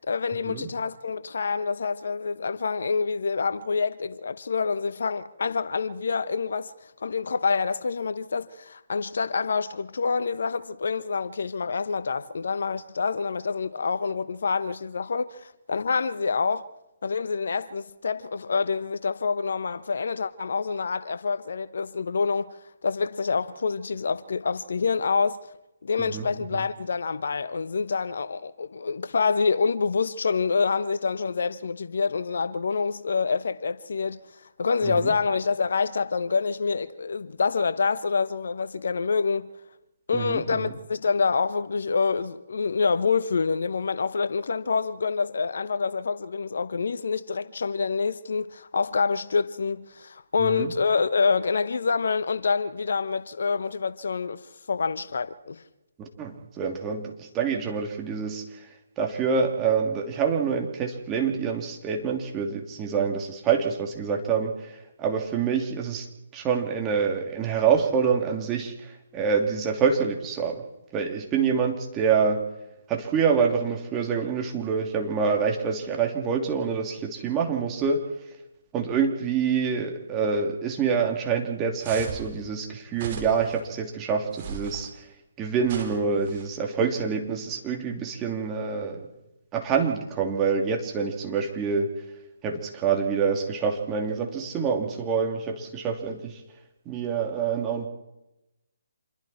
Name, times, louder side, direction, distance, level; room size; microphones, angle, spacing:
voice 1, 0.1-6.7 7.0-16.7 17.0-22.6 22.8-25.4 25.8-34.2 34.6-39.5 40.1-55.6, left 5 dB, 65° left, 1.0 m, -27 dB
voice 2, 26.0-26.6 34.8-35.1 40.1-40.7 50.4-50.7 56.0-58.4 59.0-66.1 66.3-70.6 70.9-72.4 72.9-78.0 78.7-84.9 85.4-89.1 89.5-91.9 92.4-96.4 96.8-97.9, right 6 dB, 20° right, 3.0 m, -26 dB
sound 1, 81.8-82.3 82.9-83.6 84.3-84.9 85.6-86.5, right 5 dB, 40° right, 4.7 m, -38 dB
27.5 x 22.5 x 4.5 m
figure-of-eight pair, 145°, 0 cm